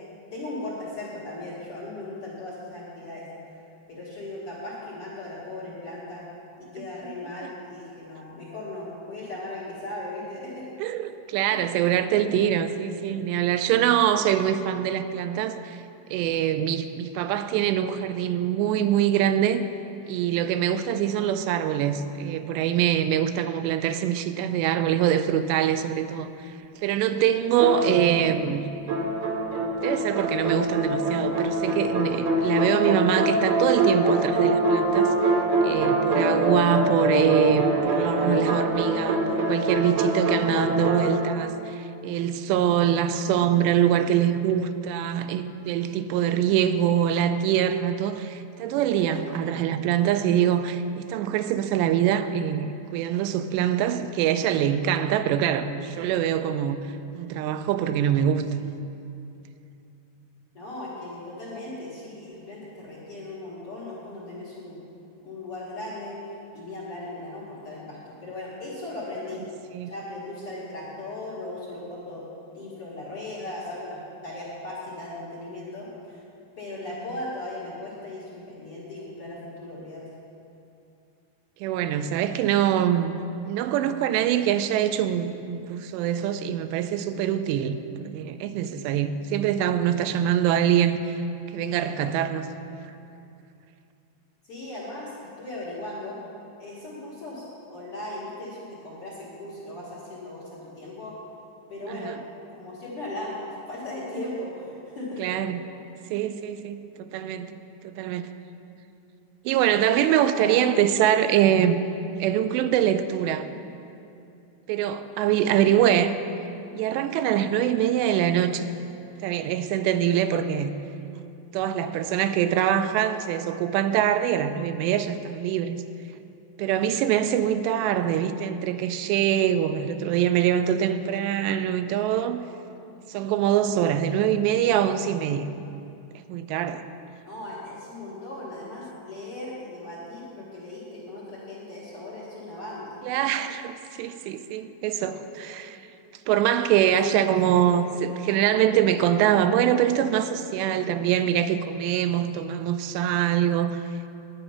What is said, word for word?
tengo un cortacerco también, yo, a mí me gustan todas esas actividades, pero yo digo, capaz que mato a la pobre planta y queda re mal, y dije, no, mejor no, voy a llamar al que sabe, ¿viste? Claro, asegurarte el tiro, sí, sí, ni hablar. Yo no soy muy fan de las plantas. Eh, mis, mis papás tienen un jardín muy, muy grande y lo que me gusta sí son los árboles. Eh, por ahí me, me gusta como plantar semillitas de árboles o de frutales sobre todo. Pero no tengo... Eh, debe ser porque no me gustan demasiado, pero sé que me, la veo a mi mamá que está todo el tiempo atrás de las plantas, eh, por agua, por, eh, por las hormigas, por cualquier bichito que anda dando vueltas, el sol, la sombra, el lugar que les gusta, el, el tipo de riego, la tierra, todo. Está todo el día atrás de las plantas y digo, esta mujer se pasa la vida eh, cuidando sus plantas, que a ella le encanta, pero claro, yo lo veo como un trabajo porque no me gusta. No, es que totalmente, sí, las plantas te requieren un montón, no cuando tenés un, un lugar grande y ni hablar en no cortar el pasto. Pero bueno, eso lo aprendí. Ya Sí. aprendí a usar el tractor, lo uso, lo corto, inflo las ruedas, hago las tareas básicas de mantenimiento, pero la poda todavía me cuesta y es un pendiente y un plan a futuro, olvídate. Qué bueno, sabes que no, no conozco a nadie que haya hecho un, un curso de esos y me parece súper útil, porque es necesario. Siempre está, uno está llamando a alguien que venga a rescatarnos. Sí, además estuve averiguando, eh, son cursos online, ¿viste? Eso te compras el curso y lo vas haciendo vos a tu tiempo, pero bueno, Ajá, como siempre hablamos, falta de tiempo. claro. Sí, sí, sí, totalmente, totalmente. Y bueno, también me gustaría empezar eh, en un club de lectura, pero avi- averigüé y arrancan a las nueve y media de la noche. Está bien, es entendible porque todas las personas que trabajan se desocupan tarde y a las nueve y media ya están libres. Pero a mí se me hace muy tarde, ¿viste? Entre que llego, el otro día me levanto temprano y todo, son como dos horas, de nueve y media a once y media. Es muy tarde. No, es un montón. Además, leer y debatir lo que leíste con otra gente a esa hora es una banda. Claro, sí, sí, sí, eso. Por más que haya como, se- generalmente me contaban, bueno, pero esto es más social también, mirá que comemos, tomamos algo.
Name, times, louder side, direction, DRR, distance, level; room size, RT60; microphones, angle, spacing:
voice 1, 0.3-3.6 3.9-6.3 6.6-10.7 11.5-11.6 48.9-49.6 60.5-64.9 65.2-66.2 66.5-69.4 69.9-72.3 72.5-76.2 76.6-80.0 94.4-96.2 96.6-97.4 97.7-101.2 101.7-102.1 102.5-105.2 110.3-111.1 137.2-143.0 147.0-147.3, left 1 dB, 55° left, -7 dB, 1.6 m, -37 dB
voice 2, 10.8-15.8 16.1-19.6 20.1-26.5 26.8-28.6 29.8-35.3 35.6-58.4 69.7-69.9 81.6-91.1 91.5-92.5 102.0-102.2 105.2-105.6 106.1-107.6 107.8-108.3 109.5-111.8 112.2-113.5 114.7-116.2 116.7-118.7 119.2-120.7 121.5-125.8 126.6-132.4 133.1-135.5 136.3-136.8 143.1-145.8 146.3-153.8, right 10 dB, 85° right, 11 dB, 2.7 m, -24 dB
sound 1, 27.6-28.4 28.9-41.1, right 1 dB, 70° right, 1.8 m, -24 dB
9.8 x 9.8 x 5.5 m, 2.7 s
omnidirectional pair, 4.9 m